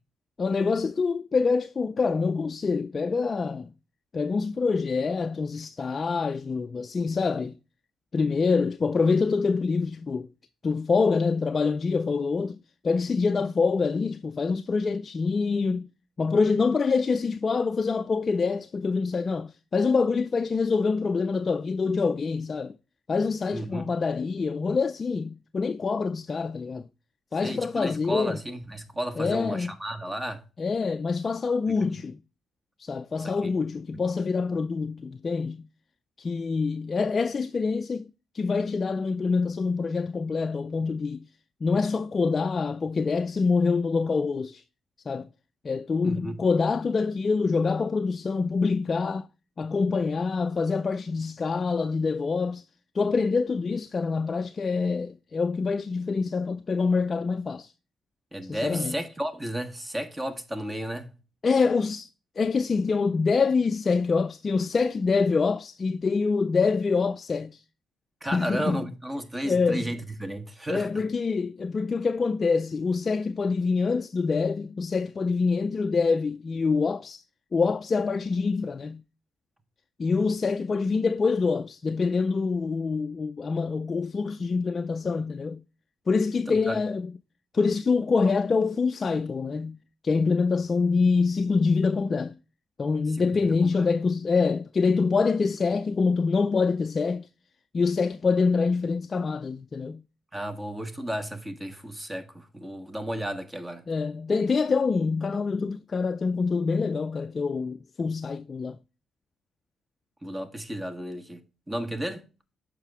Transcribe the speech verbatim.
O negócio é tu pegar, tipo, cara, meu conselho, pega, pega uns projetos, uns estágios, assim, sabe? Primeiro, tipo, aproveita o teu tempo livre, tipo, tu folga, né? Trabalha um dia, folga outro. Pega esse dia da folga ali, tipo, faz uns projetinhos. Uma proje... Não um projetinho assim, tipo, ah, vou fazer uma Pokédex porque eu vi no site. Não. Faz um bagulho que vai te resolver um problema da tua vida ou de alguém, sabe? Faz um site com uma Uhum. padaria, um rolê assim. Tipo, nem cobra dos caras, tá ligado? Faz Sei, pra tipo na escola, fazer. assim, na escola fazer uma É, chamada lá. é, mas faça algo Legal. útil, sabe? Faça algo Saquei. útil, que possa virar produto, entende? Que é essa experiência que vai te dar uma implementação de um projeto completo, ao ponto de não é só codar a Pokédex e morreu no localhost, sabe? É tu Uhum. codar tudo aquilo, jogar para produção, publicar, acompanhar, fazer a parte de escala, de DevOps. Tu aprender tudo isso, cara, na prática é, é o que vai te diferenciar para tu pegar um mercado mais fácil, É sinceramente. DevSecOps, né? SecOps tá no meio, né? É, os, é que assim, tem o DevSecOps, tem o SecDevOps e tem o DevOpsSec. Caramba, então uns três, três jeitos diferentes. É porque, é porque o que acontece? O sec pode vir antes do dev, o sec pode vir entre o dev e o ops. O ops é a parte de infra, né? E o sec pode vir depois do ops, dependendo o, o, a ma- o, o fluxo de implementação, entendeu? Por isso que Então, tem cara, a, por isso que o correto é o full cycle, né? Que é a implementação de ciclo de vida completo. Então, ciclo de vida independente onde completo. é que os, é, porque daí tu pode ter sec, como tu não pode ter sec, e o sec pode entrar em diferentes camadas, entendeu? Ah, vou, vou estudar essa fita aí, full seco. Vou dar uma olhada aqui agora. É, tem, tem até um canal no YouTube que o cara tem um conteúdo bem legal, cara, que é o Full Cycle lá. Vou dar uma pesquisada nele aqui. O nome que é dele?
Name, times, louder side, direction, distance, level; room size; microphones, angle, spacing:
voice 1, 0.4-3.7 4.1-7.6 8.1-10.3 10.6-15.9 16.2-22.7 23.1-26.9 27.3-28.4 29.2-29.7 30.6-32.2 32.8-35.7 36.2-38.1 38.3-41.3 41.6-44.6 45.1-45.3 45.6-49.3 49.6-52.7 52.9-57.7 58.4-59.0 61.4-62.1 62.4-67.6 68.3-68.9 69.4-69.8 70.7-77.2 77.5-79.0 80.0-85.6 86.1-87.1 87.5-89.8 90.0-92.3 92.8-97.3 97.7-100.0 103.9-108.8, left 4 dB, 40° left, 0.4 m, -25 dB
voice 2, 23.5-23.9 27.4-30.4 33.2-33.5 46.0-46.4 58.3-61.1 68.2-70.9 86.5-86.8 93.1-93.2 93.6-93.7 100.3-103.8 110.2-111.4 111.7-112.2, right 1 dB, 20° right, 1.1 m, -33 dB
7.2 x 4.9 x 3.5 m
supercardioid pair, 60°, 0 cm